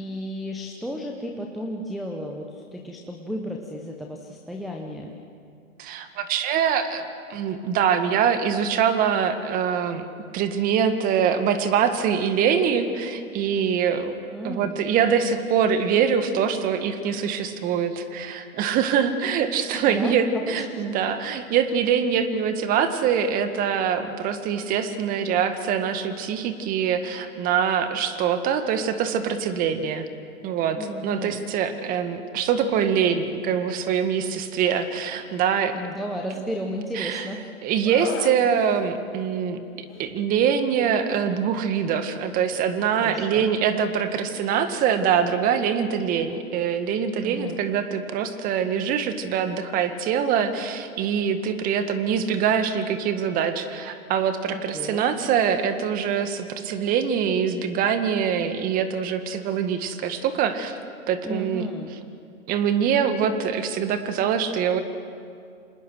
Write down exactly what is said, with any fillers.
И что же ты потом делала, вот все-таки, чтобы выбраться из этого состояния? Вообще, э, м, да, я изучала, э, предметы мотивации и лени, и вот М, я до сих пор верю в то, что их не существует. Что Да? нет, Как? да, нет ни лени, нет ни мотивации. Это просто естественная реакция нашей психики на что-то, то есть это сопротивление. Вот. Ну, то Мгм. есть, э, эм, что такое лень, как бы в своем естестве? Да, Ну давай разберем, интересно. есть, э, м, э, лень, э, двух видов. Э, то есть одна О, лень — как. это прокрастинация, да, другая лень — это лень. Э, лень — это лень — это Мгм. когда ты просто лежишь, у тебя отдыхает тело, и ты при этом не избегаешь никаких задач. А вот Окей. прокрастинация — это уже сопротивление и избегание, и это уже психологическая штука. Поэтому Мгм. мне вот всегда казалось, что я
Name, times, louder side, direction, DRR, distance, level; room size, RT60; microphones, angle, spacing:
voice 1, 0.0-5.1 14.3-14.8 19.8-20.6 20.8-21.0 30.8-31.4 35.7-37.4 43.0-43.4 47.2-47.6 54.5-55.1 61.2-61.9, equal, ahead, 2 dB, 0.6 m, -33 dB
voice 2, 5.8-10.0 10.3-14.2 14.4-30.1 30.4-30.8 31.0-35.8 36.9-37.3 37.6-39.6 40.0-60.8 61.1-61.7 62.5-64.8, right 7 dB, 20° right, 9 dB, 1.7 m, -24 dB
Screaming, 37.8-38.4 39.9-40.1, left 9 dB, 55° left, 1.6 m, -35 dB
29.0 x 27.0 x 6.4 m, 2.4 s
figure-of-eight pair, 130°, 43 cm